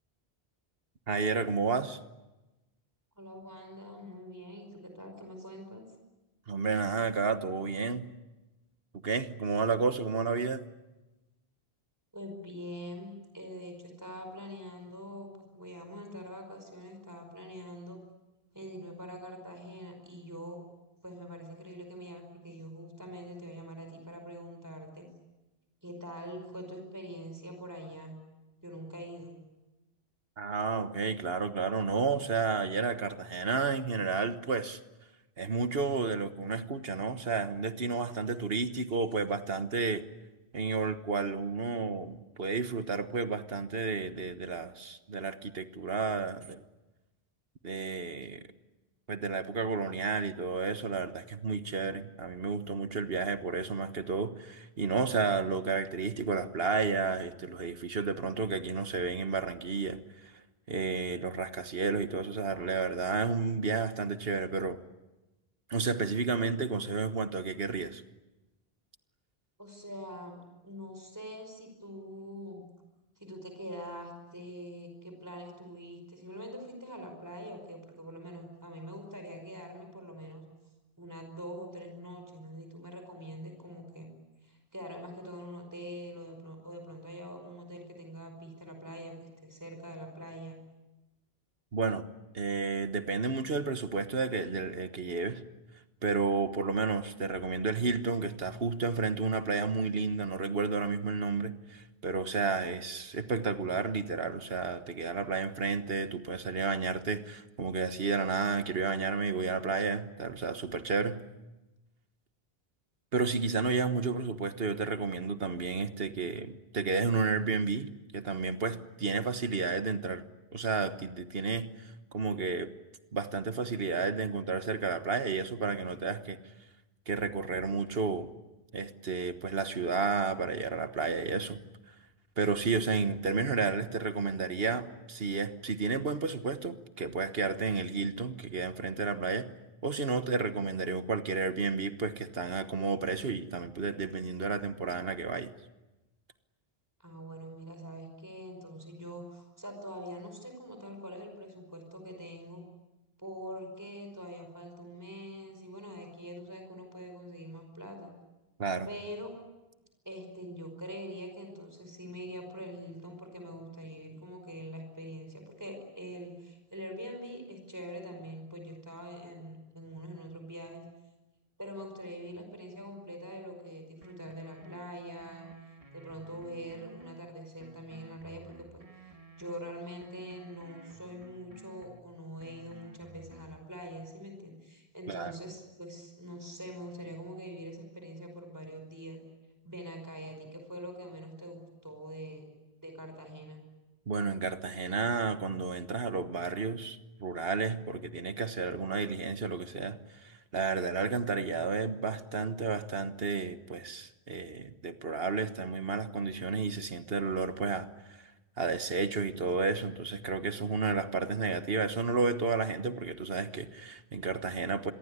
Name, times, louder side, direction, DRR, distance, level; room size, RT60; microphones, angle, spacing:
voice 1, 1.1-2.0 6.5-8.1 9.0-10.6 30.4-34.8 35.4-40.0 40.5-46.6 47.6-48.4 49.1-60.3 60.7-64.8 65.7-68.0 91.7-92.0 92.3-95.4 96.0-111.2 113.1-120.2 120.5-122.7 123.1-126.4 127.1-128.3 128.7-131.6 131.9-132.0 132.4-139.5 139.8-145.5 158.6-158.9 185.1-185.3 194.1-208.3 208.6-214.9, right 4 dB, 65° right, 10 dB, 1.5 m, -31 dB
voice 2, 3.2-5.8 12.1-15.3 15.5-18.0 18.5-20.6 21.0-25.1 25.8-28.2 28.6-29.4 69.6-72.6 73.2-80.4 81.0-84.1 84.4-90.6 147.0-152.6 153.2-158.1 158.9-159.3 160.1-170.8 171.6-175.5 175.9-189.2 189.6-192.5 192.8-193.6, equal, 15° right, 5 dB, 5.2 m, -44 dB
sound 1, 174.0-174.8 175.2-177.2 177.6-179.6 180.0-182.0 182.4-183.6, right 3 dB, 35° right, 1.7 m, -53 dB
27.0 x 22.5 x 9.7 m, 1.1 s
omnidirectional pair, 1.1 m